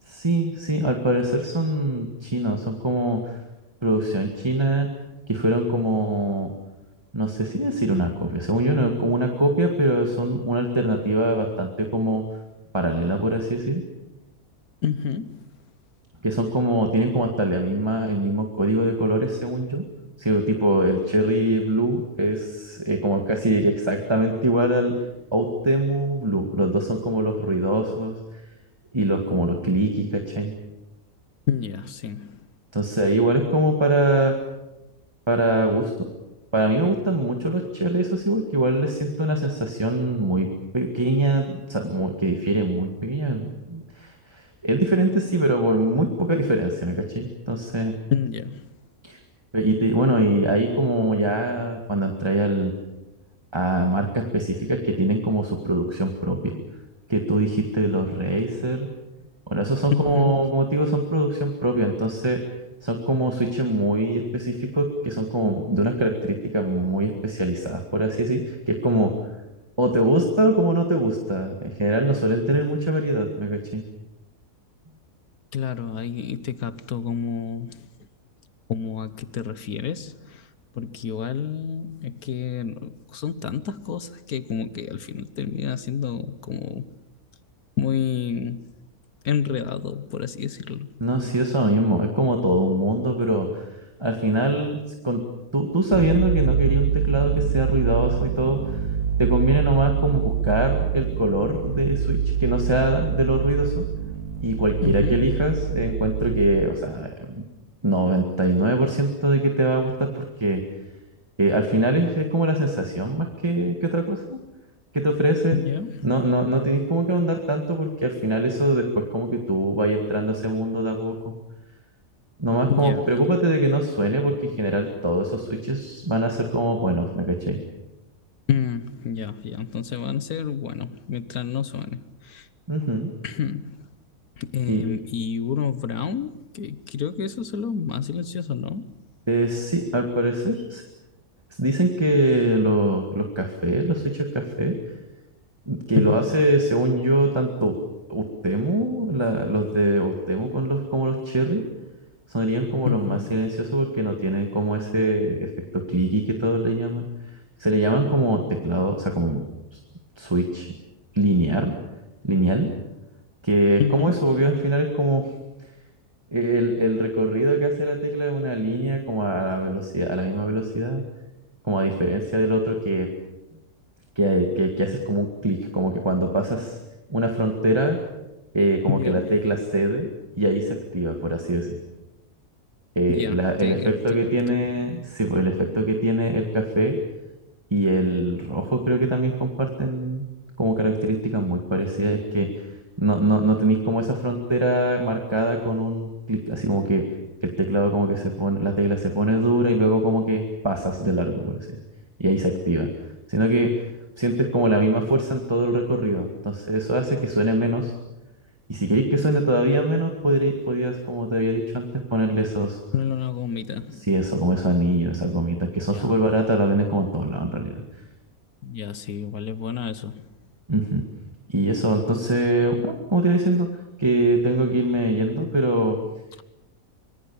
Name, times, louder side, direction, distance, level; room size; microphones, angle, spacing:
voice 1, 0.1-3.4 3.8-4.9 5.3-6.5 7.1-12.2 12.7-13.8 16.2-19.8 20.2-24.9 25.3-28.2 28.9-30.5 32.7-34.3 35.3-36.1 36.5-40.5 40.7-47.9 49.0-49.2 49.5-52.7 53.5-56.6 57.1-58.9 59.5-62.4 62.8-69.1 69.8-73.8 91.0-93.7 94.0-94.8 95.0-95.2 95.5-98.8 99.2-103.8 104.4-107.4 107.8-110.6 111.4-114.4 114.9-115.6 116.0-121.3 122.4-127.6 132.7-133.1 134.7-134.8 139.3-140.8 141.6-144.7 145.7-147.7 148.1-151.6 152.3-157.1 157.6-159.4 159.7-159.8 160.2-160.7 161.1-161.7 162.2-162.7 163.4-165.3 166.3-171.0 171.6-173.1 174.2-176.8 177.1-178.0 178.5-180.1 180.4-181.8 183.0-187.0 187.7-190.2 190.6-192.7 193.0-197.0 197.4-201.8 202.2-202.9 203.3-203.9 204.2-207.9 208.7-211.9 212.1-212.8 214.0-217.8 220.7-221.0 221.5-223.7 224.0-226.0, right 1 dB, 15° right, 2.0 m, -23 dB
voice 2, 14.8-15.5 31.5-32.4 48.1-48.8 59.9-60.4 75.5-77.9 78.7-80.5 80.7-86.9 87.8-88.6 89.2-91.0 104.8-105.3 115.5-116.1 122.7-123.0 128.5-132.5 133.2-133.8 134.4-138.9 146.0-146.3 152.8-153.4 163.8-164.3 178.9-179.3 183.1-184.6 212.9-214.1 215.9-216.3 218.6-220.3, left 8 dB, 80° left, 1.6 m, -28 dB
sound 1, 95.9-106.7, right 9 dB, 85° right, 1.9 m, -25 dB
25.5 x 23.5 x 7.2 m
omnidirectional pair, 1.6 m